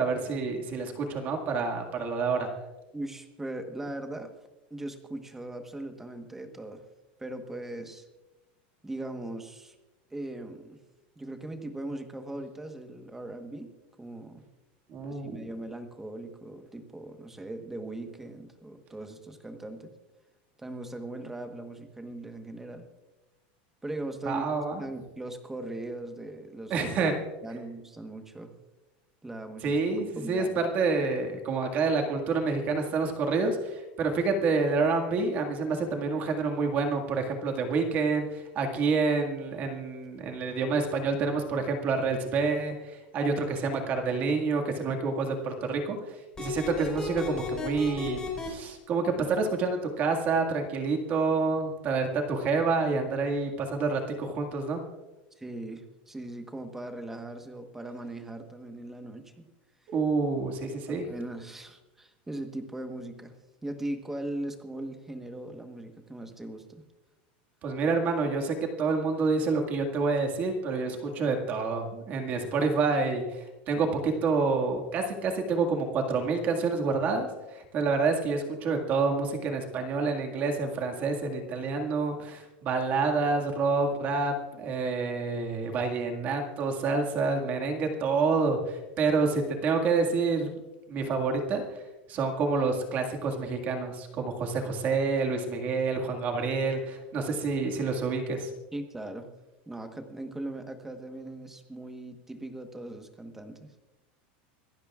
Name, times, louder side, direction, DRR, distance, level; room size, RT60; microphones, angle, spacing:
voice 1, 0.0-2.5 14.9-15.4 24.3-24.8 26.7-27.1 29.6-54.8 59.9-61.1 67.6-90.5 90.9-91.8 92.1-98.5, right 4 dB, 30° right, 3 dB, 1.9 m, -28 dB
voice 2, 2.9-4.3 4.7-6.8 7.2-8.1 8.8-9.7 10.1-10.8 11.2-13.7 14.0-14.4 15.0-19.9 20.6-22.9 23.8-24.5 24.8-26.7 27.4-28.5 29.2-29.7 30.2-30.6 55.4-59.4 60.9-63.4 63.6-66.8 98.7-99.3 99.7-103.7, right 1 dB, 5° right, 6 dB, 1.2 m, -39 dB
sound 1, 46.4-48.5, left 3 dB, 15° left, 4.0 m, -35 dB
26.0 x 15.0 x 2.4 m, 1.1 s
supercardioid pair, 165°, 5 cm